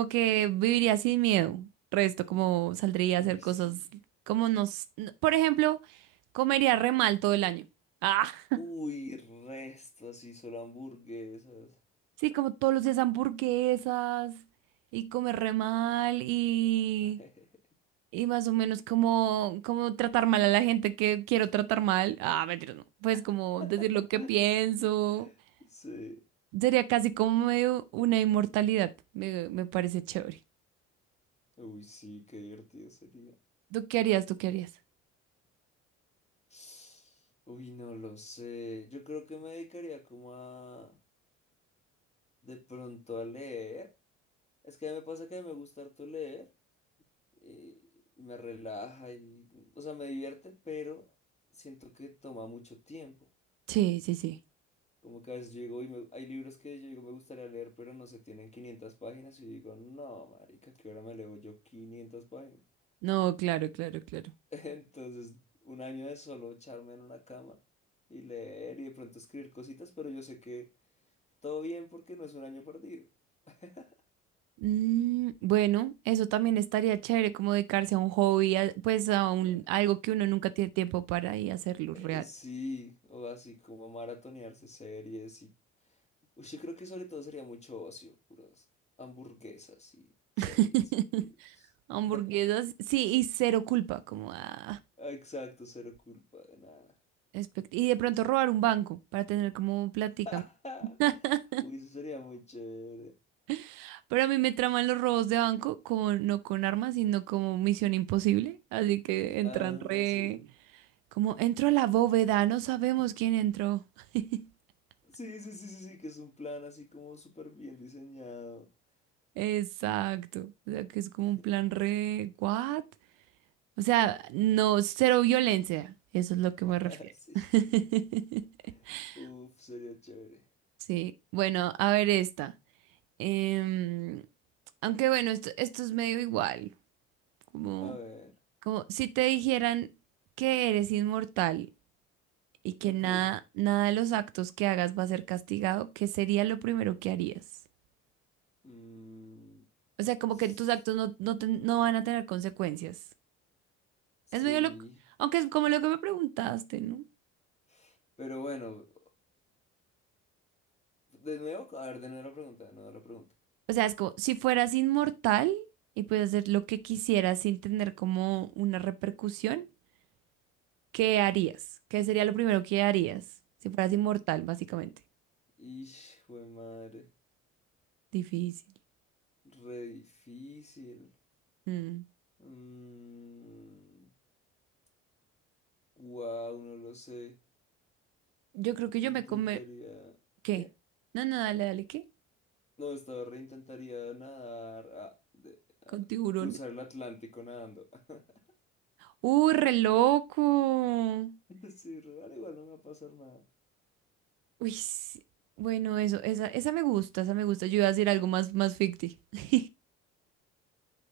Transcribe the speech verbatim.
Como que viviría sin miedo. Resto, como saldría a hacer cosas como nos... Por ejemplo, comería re mal todo el año. Ah, Uy, resto así, solo hamburguesas. sí, como todos los días hamburguesas y comer re mal y, y más o menos como, como tratar mal a la gente que quiero tratar mal. Ah, mentira, no. Pues como decir lo que pienso. Sí. Sería casi como medio una inmortalidad. Me, me parece chévere. Uy, sí, qué divertido sería. ¿Tú qué harías? ¿Tú qué harías? Uy, no lo sé. Yo creo que me dedicaría como a... De pronto a leer. Es que a mí me pasa que a mí me gusta harto leer. Y me relaja y... O sea, me divierte, pero siento que toma mucho tiempo. Sí, sí, sí. Como que a veces llego y me- hay libros que yo digo me gustaría leer, pero no sé, tienen quinientas páginas y digo, no, marica, ¿qué hora me leo yo quinientas páginas? No, claro, claro, claro. Entonces, un año de solo echarme en una cama y leer y de pronto escribir cositas, pero yo sé que todo bien porque no es un año perdido. Mm, bueno, eso también estaría chévere, como dedicarse a un hobby, a- pues a un, algo que uno nunca tiene tiempo para y hacerlo Eh, real. Sí, o así como maratonearse series y... Uy, yo creo que sobre todo sería mucho ocio, puras hamburguesas y series y libros. Hamburguesas, sí, y cero culpa, como ah, Ah, exacto, cero culpa de nada. espect- y de pronto robar un banco para tener como plática. Uy, eso sería muy chévere. Pero a mí me traman los robos de banco, como no con armas, sino como misión imposible. Así que entran Ah, re, sí. como entró a la bóveda, no sabemos quién entró. Sí, sí, sí, sí, sí, que es un plan así como súper bien diseñado. Exacto. O sea, que es como un plan re, ¿what? O sea, no, cero violencia. Eso es lo que me refiero. Sí. Uf, sería chévere. Sí, bueno, a ver esta. Em, aunque bueno, esto, esto es medio igual. A Como, ver, como si te dijeran que eres inmortal y que ok. nada, nada de los actos que hagas va a ser castigado, ¿qué sería lo primero que harías? Mm, O sea, como que tus actos no, no, ten- no van a tener consecuencias. Es medio loco. sí, Aunque es como lo que me preguntaste, ¿no? pero bueno, de nuevo, a ver, de nuevo la pregunta, de nuevo la pregunta. O sea, es como si fueras inmortal y puedes hacer lo que quisieras sin tener como una repercusión, ¿qué harías? ¿Qué sería lo primero que harías si fueras inmortal, básicamente? Ish, jue madre, Difícil. re difícil. Mm. Mm, wow, no lo sé. Yo creo que yo me come... Intentaría, ¿qué? ¿qué? No, no, dale, dale, ¿qué? No, esta vez reintentaría nadar, ah, de- Con ah, tiburones. cruzar el Atlántico nadando. ¡Uh, re loco! Sí, real, igual no me va a pasar nada. Uy, sí. Bueno, eso, esa, esa me gusta, esa me gusta. Yo iba a decir algo más, más ficti.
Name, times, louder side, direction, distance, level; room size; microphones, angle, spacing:
voice 1, 0.0-3.8 4.3-5.8 6.3-7.7 8.0-8.6 12.2-14.4 14.9-17.2 18.1-25.3 26.5-30.4 33.7-34.7 53.7-54.4 63.0-64.2 74.6-82.2 90.4-91.5 91.9-94.8 97.3-100.4 101.0-101.6 103.5-110.4 111.2-113.8 114.1-114.5 119.4-122.8 123.8-127.0 127.4-128.5 128.9-129.2 130.9-132.5 133.2-134.2 134.8-136.7 137.5-138.0 138.7-139.9 140.4-141.7 142.6-147.4 150.0-152.9 154.3-154.7 155.2-157.0 163.7-165.6 166.0-169.7 170.9-171.5 171.9-173.2 173.6-174.9 178.1-178.5 181.7-182.0 188.5-189.6 190.4-190.6 191.1-192.0 195.9-196.5 199.2-201.3 204.6-205.0 205.6-209.7, right 15 dB, 70° right, 0.6 m, -28 dB
voice 2, 3.2-3.8 8.5-11.8 17.2-17.5 23.1-23.2 23.6-24.3 25.0-25.3 25.6-26.2 31.6-33.4 36.5-37.2 37.5-41.0 42.4-43.9 44.6-46.5 47.4-47.8 48.2-51.1 51.5-53.3 55.0-62.6 64.5-67.6 68.1-70.7 71.4-73.1 73.5-73.9 79.4-79.6 81.9-85.5 86.4-88.6 89.0-90.1 90.4-90.7 92.1-92.3 95.0-96.9 100.3-101.2 101.6-103.2 109.4-110.4 115.1-118.7 121.2-121.5 126.8-127.5 129.2-130.4 137.8-138.3 142.9-143.3 148.6-149.7 150.4-150.6 154.3-155.0 157.7-158.9 161.1-163.3 175.6-177.1 179.4-181.1 182.4-184.1 186.0-187.4 189.0-190.2 190.5-190.7 192.8-195.6 195.9-196.0 196.4-198.2 201.5-203.5, left 2 dB, 20° left, 2.1 m, -44 dB
6.7 x 4.2 x 3.9 m
hypercardioid pair, 55°, 34 cm